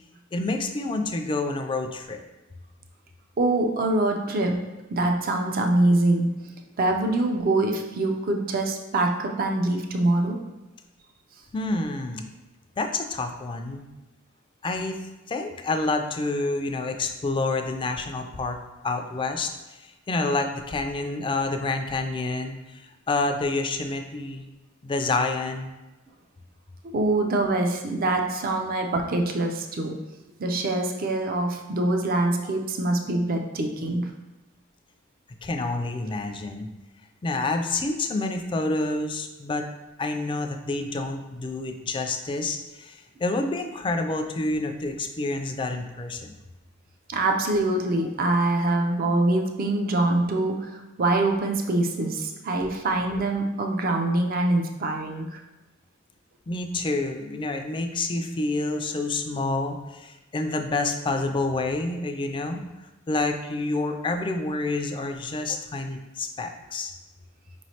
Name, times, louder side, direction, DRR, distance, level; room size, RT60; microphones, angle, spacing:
voice 1, 0.3-2.2 11.5-12.3 12.8-13.8 14.6-18.6 18.8-24.4 24.8-25.7 35.4-36.7 37.2-39.7 40.0-46.3 56.5-62.7 63.1-66.9, left 2 dB, 25° left, 5 dB, 0.3 m, -28 dB
voice 2, 3.4-4.6 4.9-10.4 26.9-30.0 30.4-34.1 47.1-55.4, right 2 dB, 45° right, 3 dB, 0.4 m, -24 dB
4.9 x 3.1 x 2.8 m, 1.1 s
head